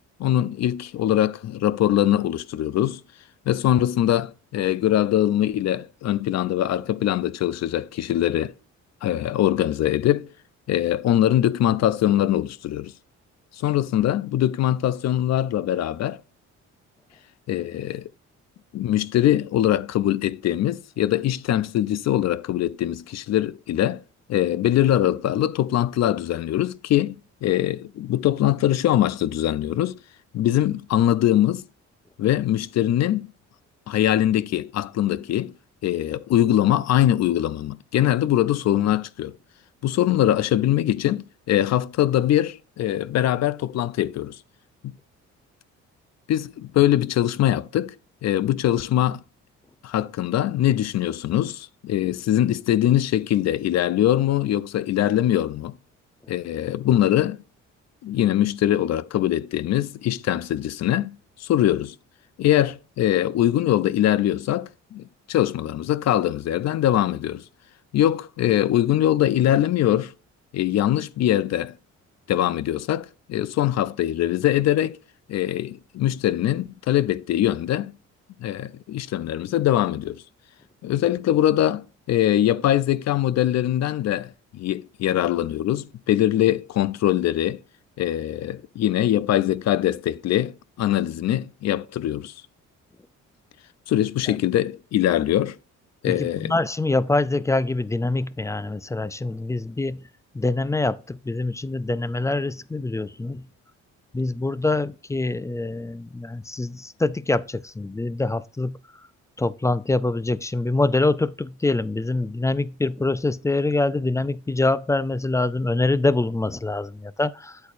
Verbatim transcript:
Onun ilk olarak raporlarını oluşturuyoruz ve sonrasında e, görev dağılımı ile ön planda ve arka planda çalışacak kişileri e, organize edip e, onların dokümantasyonlarını oluşturuyoruz. Sonrasında bu dokümantasyonlarla beraber e, müşteri olarak kabul ettiğimiz ya da iş temsilcisi olarak kabul ettiğimiz kişiler ile e, belirli aralıklarla toplantılar düzenliyoruz ki e, bu toplantıları şu amaçla düzenliyoruz. Bizim anladığımız ve müşterinin hayalindeki, aklındaki e, uygulama aynı uygulama mı? Genelde burada sorunlar çıkıyor. Bu sorunları aşabilmek için e, haftada bir e, beraber toplantı yapıyoruz. Biz böyle bir çalışma yaptık. E, bu çalışma hakkında ne düşünüyorsunuz? E, sizin istediğiniz şekilde ilerliyor mu yoksa ilerlemiyor mu? E, bunları yine müşteri olarak kabul ettiğimiz iş temsilcisine soruyoruz. Eğer e, uygun yolda ilerliyorsak çalışmalarımıza kaldığımız yerden devam ediyoruz. Yok e, uygun yolda ilerlemiyor, e, yanlış bir yerde devam ediyorsak e, son haftayı revize ederek e, müşterinin talep ettiği yönde e, işlemlerimize devam ediyoruz. Özellikle burada e, yapay zeka modellerinden de yararlanıyoruz. Belirli kontrolleri e, yine yapay zeka destekli analizini yaptırıyoruz. Süreç bu şekilde ilerliyor. Peki ee, bunlar şimdi yapay zeka gibi dinamik mi yani? Mesela şimdi biz bir deneme yaptık. Bizim için de denemeler riskli biliyorsunuz. Biz buradaki e, yani siz statik yapacaksınız. Bir de haftalık toplantı yapabilecek. Şimdi bir modele oturttuk diyelim. Bizim dinamik bir proses değeri geldi. Dinamik bir cevap vermesi lazım. Öneride bulunması lazım ya da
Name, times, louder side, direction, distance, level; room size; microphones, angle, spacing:
voice 1, 0.2-3.0 3.5-8.5 9.0-10.3 10.7-12.9 13.6-16.2 17.5-18.1 18.7-24.0 24.3-30.0 30.3-31.6 32.2-33.3 33.9-35.5 35.8-39.4 39.8-44.4 44.8-44.9 46.3-47.9 48.2-49.2 49.8-55.7 56.3-57.4 58.0-62.0 62.4-67.4 67.9-70.1 70.5-71.7 72.3-75.0 75.3-77.9 78.4-80.2 80.8-87.6 88.0-92.3 93.9-95.6 96.0-96.5, left 12 dB, 60° left, 0.5 m, -22 dB
voice 2, 96.1-100.0 100.3-103.4 104.1-108.8 109.4-117.6, left 2 dB, 10° left, 0.3 m, -25 dB
8.5 x 8.2 x 2.5 m
cardioid pair, 90°, 30 cm